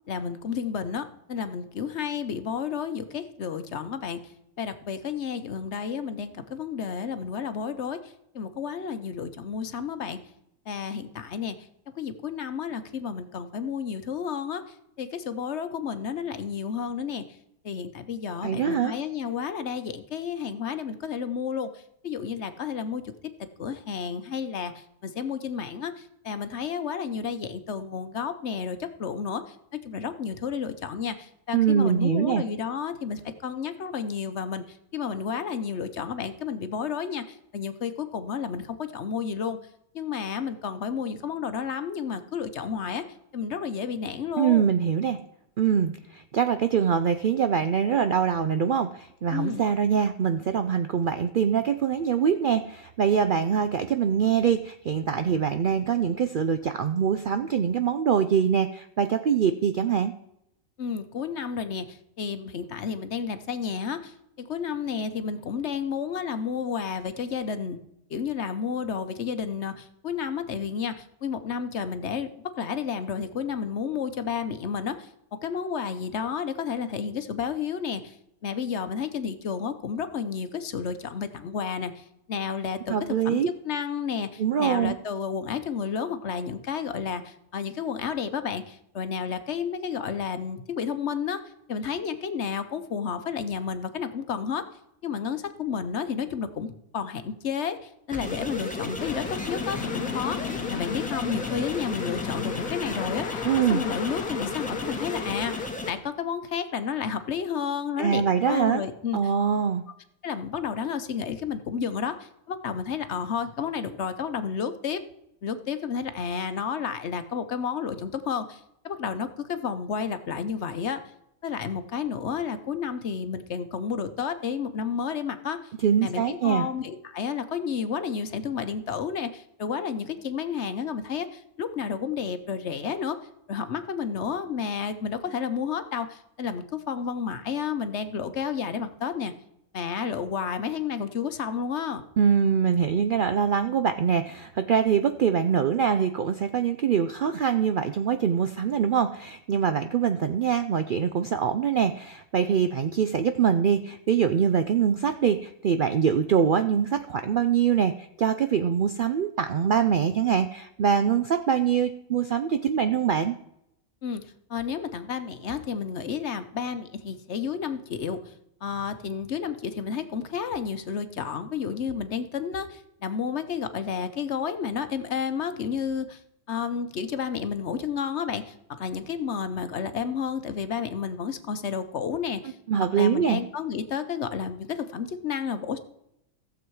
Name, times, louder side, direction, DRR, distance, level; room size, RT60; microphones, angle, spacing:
voice 1, 0.1-4.2 4.6-10.2 10.7-11.6 12.0-17.2 17.6-23.0 23.6-29.6 29.8-39.6 39.9-43.0 43.3-44.7 49.3-49.6 60.8-67.8 68.1-78.1 78.4-91.4 91.7-94.7 95.0-100.4 100.7-103.4 103.7-109.2 110.2-115.0 115.4-121.0 121.4-125.6 126.0-133.2 133.5-139.3 139.7-142.0 164.0-164.2 164.5-168.3 168.6-176.2 176.5-182.6 182.9-185.8, left 7 dB, 60° left, 10 dB, 1.0 m, -31 dB
voice 2, 18.4-18.9 31.5-32.4 44.4-45.2 45.6-60.1 82.9-83.5 84.4-85.0 103.4-103.8 108.0-108.8 109.1-109.8 125.8-126.7 142.2-163.4 182.7-183.4, right 7 dB, 65° right, 10 dB, 0.5 m, -24 dB
sound 1, 98.1-105.9, left 2 dB, 5° left, 0.9 m, -34 dB
sound 2, 99.0-105.7, left 9 dB, 85° left, 1.1 m, -35 dB
15.0 x 7.3 x 4.6 m, 0.81 s
omnidirectional pair, 1.4 m